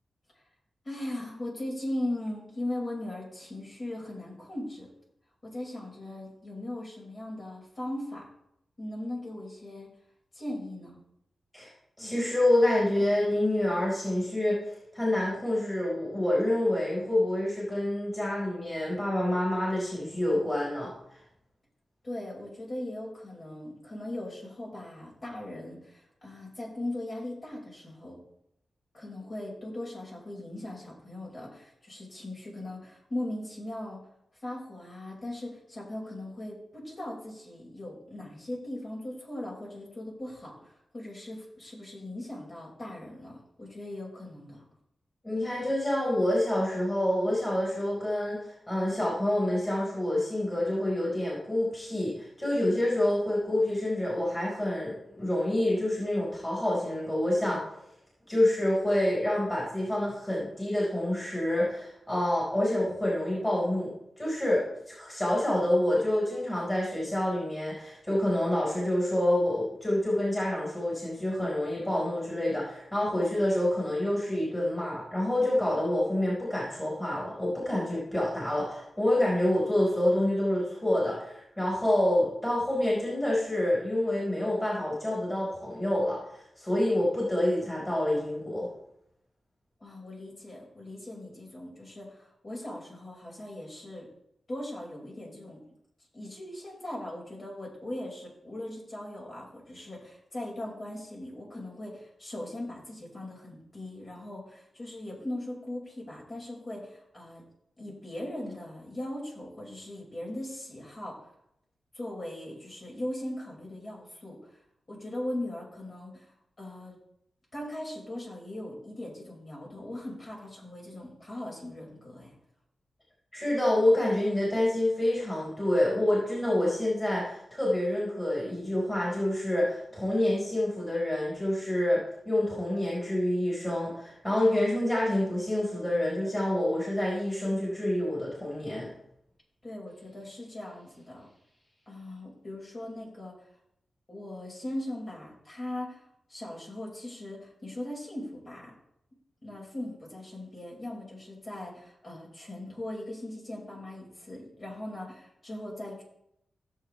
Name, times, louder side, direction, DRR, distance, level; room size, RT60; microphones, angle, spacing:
voice 1, 0.8-4.9 5.4-8.2 8.8-9.9 10.3-11.0 22.0-28.2 28.9-34.0 34.4-44.6 89.8-94.1 94.5-95.6 96.1-107.4 107.8-111.2 111.9-114.4 114.9-116.3 116.6-117.0 117.5-122.3 139.6-141.3 141.9-143.3 144.1-146.0 146.3-148.7 149.4-156.0, left 1 dB, 40° left, -3 dB, 5.3 m, -39 dB
voice 2, 12.0-14.6 14.9-20.9 45.2-57.6 58.3-88.7 123.3-138.9, left 1 dB, 15° left, -5 dB, 4.8 m, -27 dB
17.0 x 7.8 x 3.3 m, 0.78 s
wide cardioid pair, 95°, 0 cm